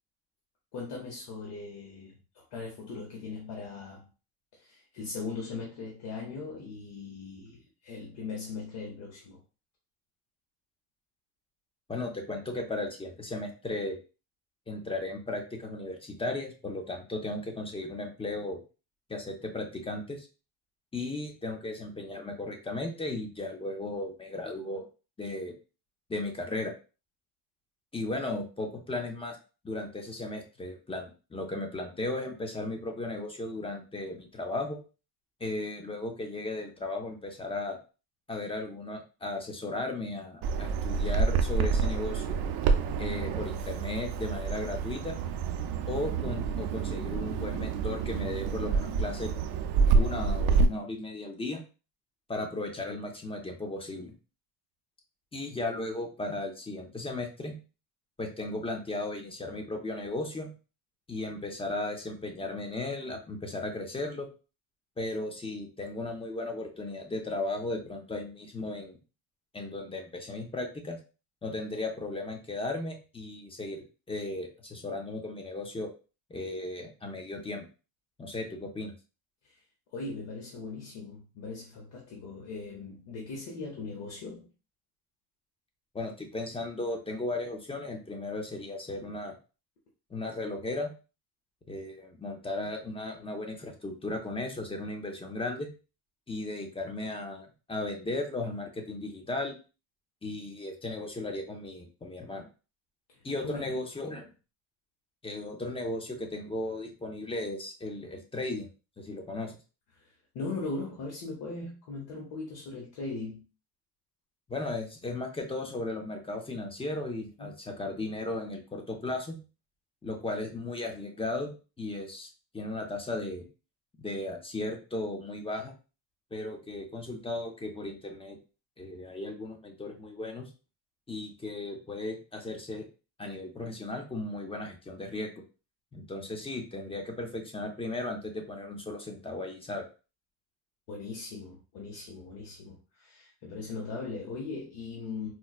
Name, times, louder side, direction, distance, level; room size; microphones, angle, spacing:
voice 1, 0.7-2.1 2.5-4.1 4.5-9.4 79.9-84.5 103.1-103.8 110.0-113.4 117.4-117.5 140.9-145.3, left 4 dB, 70° left, 1.0 m, -39 dB
voice 2, 11.9-14.0 14.7-18.6 19.1-20.3 20.9-24.8 25.2-25.5 26.1-26.7 27.9-29.4 29.6-34.8 35.4-37.8 38.3-42.4 43.0-45.2 45.9-49.3 49.9-51.6 52.3-54.1 55.3-57.5 58.2-60.5 61.1-64.3 65.0-69.0 69.5-71.0 71.4-75.9 76.3-77.7 78.2-78.9 85.9-89.4 90.1-90.9 91.7-95.7 96.3-99.5 100.2-102.5 103.2-104.3 105.2-108.7 109.0-109.6 114.5-119.4 120.0-122.3 122.5-123.5 124.0-125.7 126.3-128.4 128.8-130.5 131.1-132.9 133.2-135.3 135.9-139.8, left 2 dB, 15° left, 0.5 m, -36 dB
Bird vocalization bird call bird song, 40.4-50.7, right 5 dB, 65° right, 0.5 m, -28 dB
4.3 x 2.1 x 2.4 m
cardioid pair, 140°, 42 cm